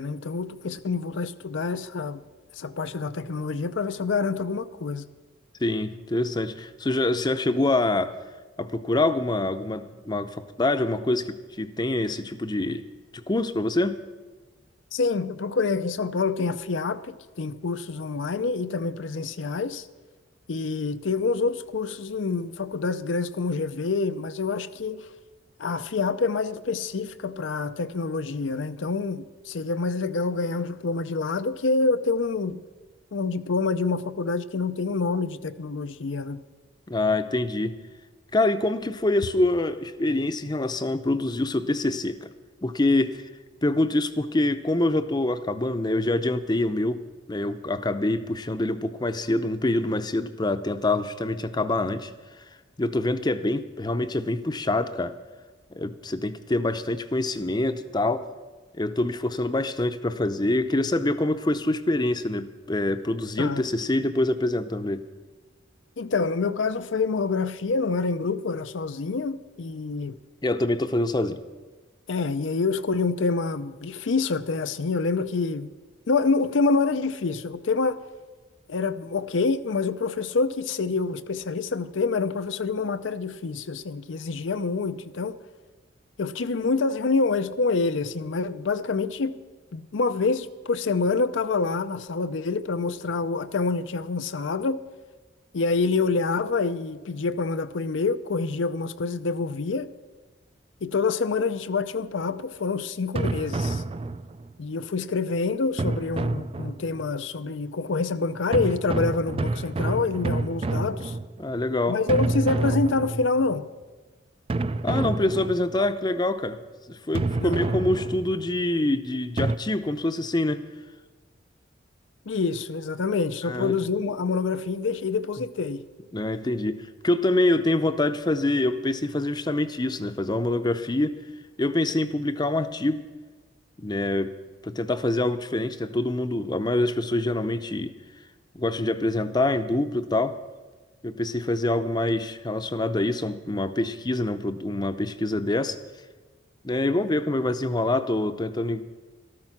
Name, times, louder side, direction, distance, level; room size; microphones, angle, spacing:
voice 1, 0.0-2.2 2.6-5.0 14.9-19.9 20.5-25.1 25.6-32.6 33.1-36.4 63.4-63.6 66.0-70.2 72.1-75.7 76.1-78.0 78.7-85.4 86.2-89.4 89.7-94.8 95.5-99.9 100.8-103.8 104.6-111.1 111.9-113.7 117.4-117.6 122.3-125.8, left 4 dB, 85° left, 0.6 m, -27 dB
voice 2, 5.6-8.1 8.6-12.8 13.1-14.0 36.9-37.7 38.3-42.2 42.6-43.2 43.6-52.1 52.8-55.2 55.7-58.3 58.8-65.0 70.4-71.4 111.4-112.0 114.8-116.6 116.9-120.6 123.4-123.8 126.1-126.8 127.0-131.2 131.6-133.0 133.8-134.3 134.6-137.9 138.5-140.4 141.0-145.8 146.6-148.9, left 2 dB, 20° left, 0.6 m, -25 dB
sound 1, 103.1-104.5 105.8-107.1 108.5-111.6 112.1-113.6 114.5-115.9 117.1-118.5 119.4-119.6, right 2 dB, 30° right, 0.4 m, -28 dB
13.5 x 13.5 x 6.0 m
head